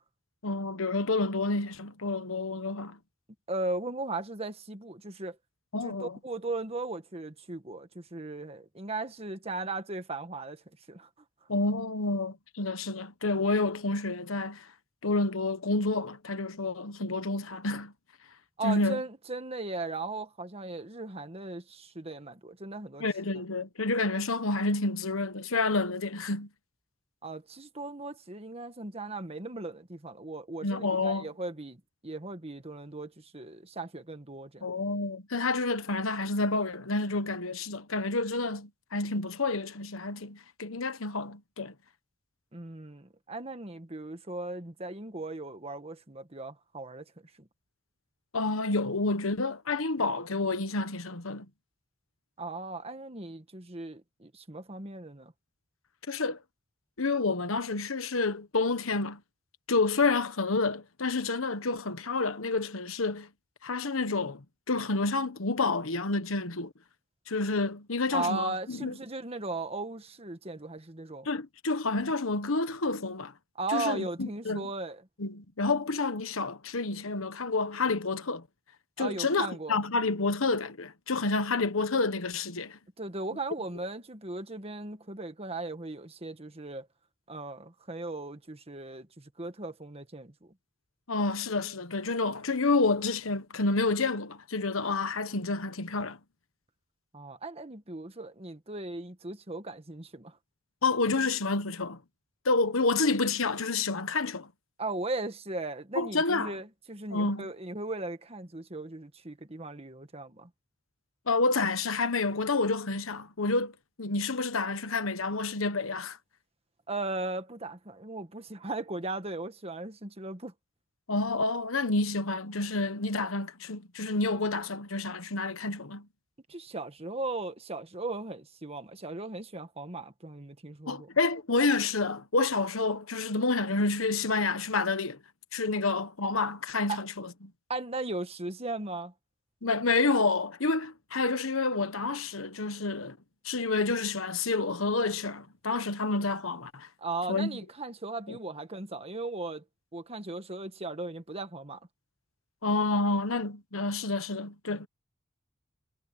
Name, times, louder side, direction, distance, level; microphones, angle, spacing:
voice 1, 0.4-3.0 5.7-6.2 11.5-14.7 15.0-17.9 18.6-19.0 23.0-26.5 30.6-31.3 34.6-41.7 48.3-51.5 56.1-56.4 57.0-59.2 59.7-63.3 63.6-66.7 67.3-68.9 71.2-73.3 73.7-74.7 75.2-78.4 79.0-82.8 91.1-96.2 100.8-102.0 102.4-104.5 106.0-106.5 107.1-107.5 111.3-113.7 114.0-116.2 121.1-126.1 130.9-135.2 135.5-137.3 139.6-143.2 143.4-146.9 147.3-147.6 148.3-148.4 152.6-154.9, left 3 dB, 75° left, 1.2 m, -29 dB
voice 2, 3.5-5.4 5.8-10.6 10.9-11.1 18.6-23.0 27.2-34.6 42.5-47.0 47.4-47.5 52.4-55.3 68.1-71.3 73.5-75.0 79.0-79.8 83.0-86.9 87.3-90.3 97.1-100.4 104.8-110.5 116.9-120.5 126.5-131.1 136.9-137.0 137.7-139.1 147.0-149.6 149.9-151.8, right 2 dB, 30° right, 1.6 m, -37 dB
head